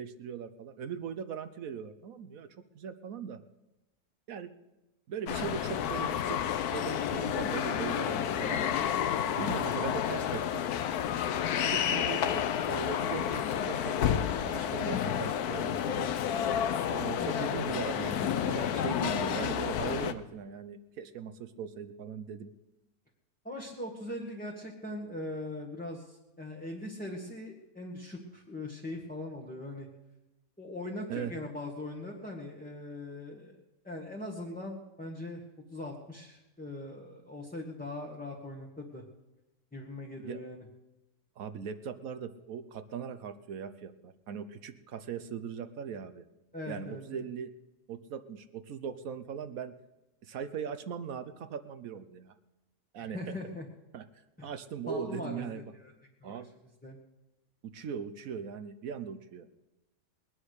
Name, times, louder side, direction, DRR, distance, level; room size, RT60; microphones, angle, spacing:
voice 1, 0.0-2.5 2.7-3.4 4.3-4.5 5.1-6.4 6.7-8.8 9.4-10.6 11.5-16.1 16.9-18.2 18.4-22.5 31.1-31.3 40.2-40.4 41.4-46.2 46.7-47.5 47.9-49.7 50.2-52.3 52.9-53.4 53.9-54.0 54.4-55.6 56.2-56.5 57.6-59.5, right 7 dB, 70° right, 11 dB, 1.2 m, -39 dB
sound 1, 5.3-20.1, left 9 dB, 85° left, 1.3 m, -30 dB
voice 2, 17.2-17.5 23.4-29.9 30.6-33.6 33.8-35.4 35.7-39.0 39.7-40.6 46.5-47.3 53.0-53.7 54.4-54.5 54.9-55.9 56.2-56.5 56.8-57.0, left 1 dB, 5° left, -2 dB, 1.5 m, -41 dB
20.0 x 9.6 x 6.5 m, 1.0 s
omnidirectional pair, 1.6 m